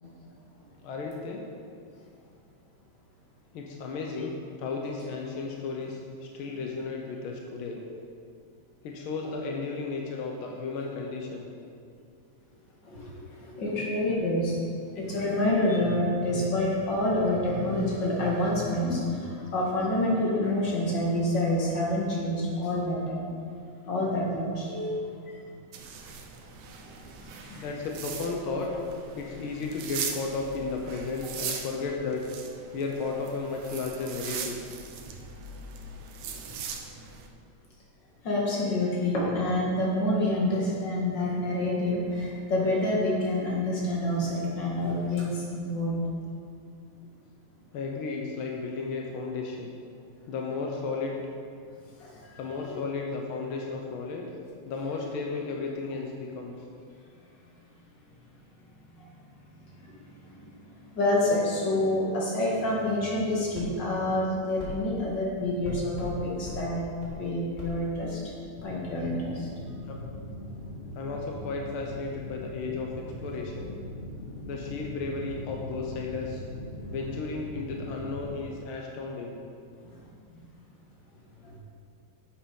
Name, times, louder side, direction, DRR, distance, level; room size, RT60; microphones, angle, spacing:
voice 1, 0.8-1.4 3.5-4.3 4.6-7.8 8.8-11.5 13.6-14.0 14.3-14.6 27.5-28.7 29.2-32.3 32.7-34.6 47.7-49.8 50.3-51.2 52.4-54.2 54.6-56.6 64.2-64.4 69.9-70.0 70.9-73.7 74.5-76.4 76.9-79.3, left 4 dB, 75° left, 0 dB, 1.2 m, -34 dB
voice 2, 12.8-14.6 14.9-23.3 23.9-25.0 25.3-25.4 25.8-26.1 26.7-26.8 27.1-27.7 36.3-36.5 38.2-46.0 52.0-52.8 58.9-59.1 59.8-60.7 60.9-66.9 67.2-68.2 68.6-69.5 70.5-70.6 79.8-80.4 81.4-81.6, left 1 dB, 40° left, -4 dB, 2.3 m, -28 dB
sound 1, 25.7-37.3, right 6 dB, 75° right, 2.1 m, -40 dB
sound 2, 63.5-63.7 64.6-64.8 65.6-66.1 66.4-66.6 67.0-67.2 67.6-67.7, left 3 dB, 25° left, 1.8 m, -37 dB
sound 3, 68.6-78.3, left 1 dB, 55° left, 2.3 m, -40 dB
10.0 x 7.5 x 5.3 m, 2.3 s
omnidirectional pair, 3.5 m